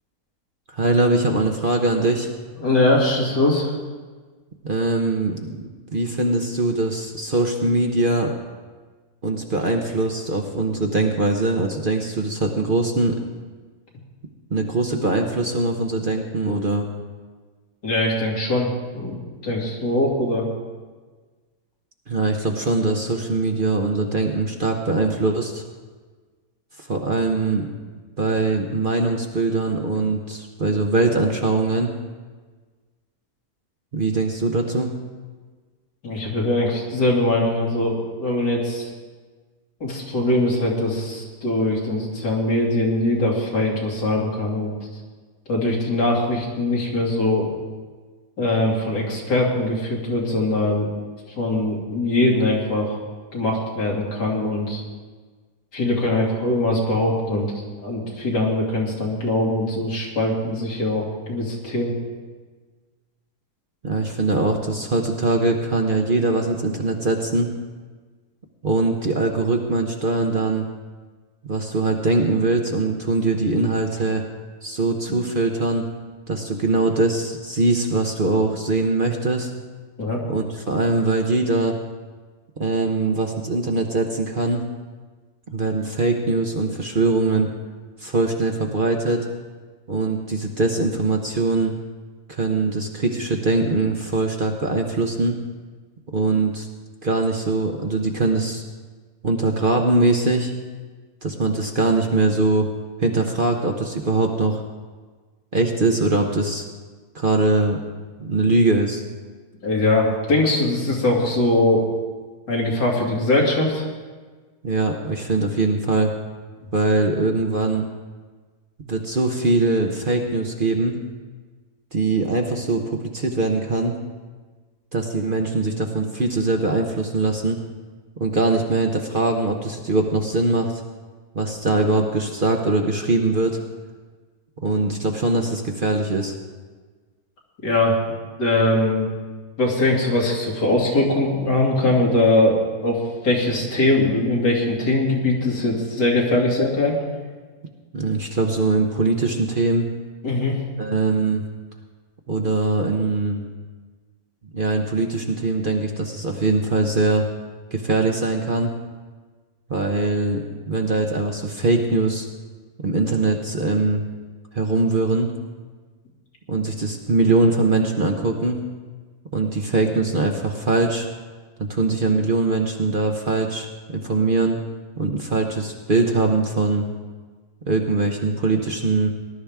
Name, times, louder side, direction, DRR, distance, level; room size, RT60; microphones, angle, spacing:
voice 1, 0.7-2.3 4.6-5.6 5.9-8.3 9.2-13.2 14.5-16.9 22.1-25.6 26.8-27.7 28.2-31.9 33.9-34.9 63.8-67.5 68.6-70.7 71.5-74.2 74.6-75.9 76.3-79.5 80.3-81.8 82.6-84.7 85.5-87.5 88.0-89.3 89.9-91.8 92.3-95.4 96.1-96.7 97.0-98.6 99.2-100.5 101.2-102.7 103.0-104.6 105.5-106.6 107.1-107.8 108.2-109.0 114.6-116.1 116.7-117.9 118.9-121.0 121.9-124.0 124.9-127.6 128.2-130.8 131.3-133.6 134.6-136.3 147.9-149.9 150.8-151.4 152.3-153.5 154.5-157.2 157.7-158.7 159.7-162.3 162.8-164.1 164.5-165.3 166.5-168.7 169.3-171.1 171.6-173.7 173.9-174.6 175.0-176.9 177.7-179.1, right 3 dB, 40° right, 3 dB, 0.9 m, -22 dB
voice 2, 2.6-3.8 17.8-20.5 36.0-38.9 39.8-44.7 45.5-47.5 48.4-50.9 51.4-53.0 53.3-54.8 55.7-57.5 57.8-61.9 80.0-80.2 109.6-111.9 112.5-113.8 137.6-138.0 138.4-139.1 139.6-147.0 150.2-150.6, left 2 dB, 85° left, -3 dB, 3.0 m, -21 dB
19.0 x 11.5 x 3.6 m, 1.4 s
omnidirectional pair, 1.7 m